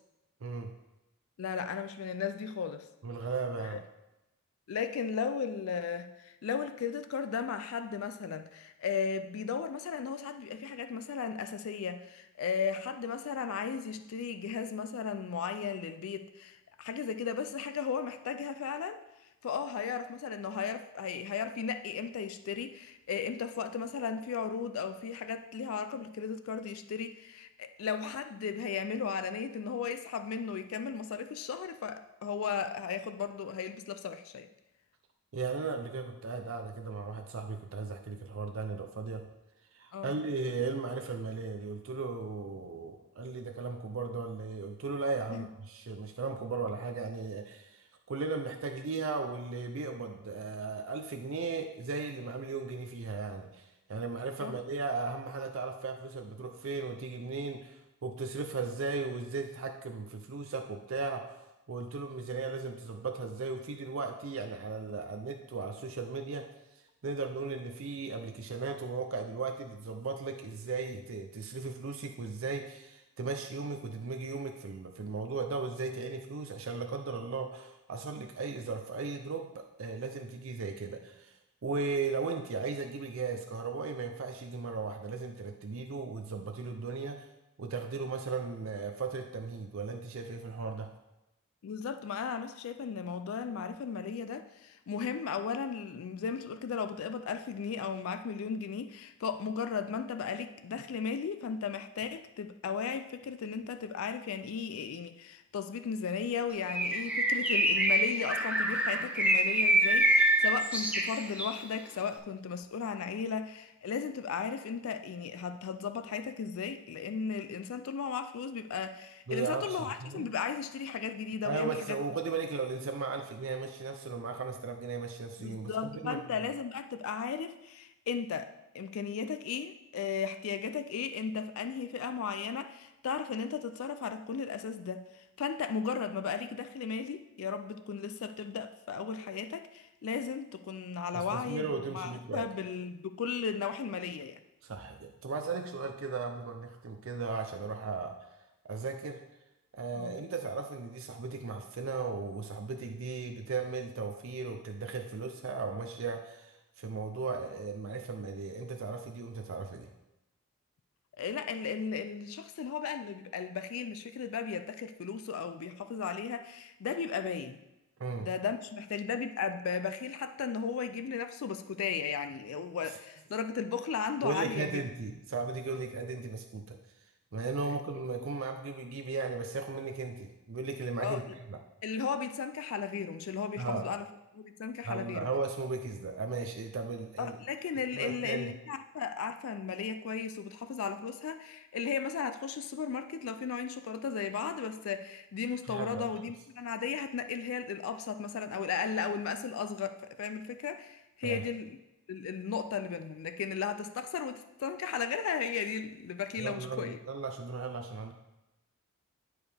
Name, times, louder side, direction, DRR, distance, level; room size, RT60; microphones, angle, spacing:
voice 1, 1.4-2.9 3.6-3.8 4.7-19.0 19.4-34.5 39.9-40.1 45.3-45.5 54.4-54.6 91.6-122.0 125.4-144.4 149.9-150.3 161.2-167.6 168.2-174.8 181.0-181.2 181.8-184.0 184.3-185.3 187.2-201.8 202.1-207.0, left 6 dB, 80° left, 10 dB, 0.4 m, -35 dB
voice 2, 3.0-3.8 35.3-39.2 39.7-61.4 61.7-66.5 67.0-81.3 81.6-87.3 87.6-90.9 119.3-120.4 121.4-126.2 141.1-142.5 144.6-148.2 148.7-149.2 149.7-159.9 168.0-168.3 174.2-176.8 177.3-181.6 183.6-183.8 184.8-187.3 188.0-188.5 195.7-196.1 201.2-201.4 206.4-208.1, right 4 dB, 70° right, 5 dB, 0.5 m, -36 dB
Bird, 106.7-111.6, right 1 dB, 5° right, 0.6 m, -26 dB
10.5 x 4.7 x 3.4 m, 0.94 s
head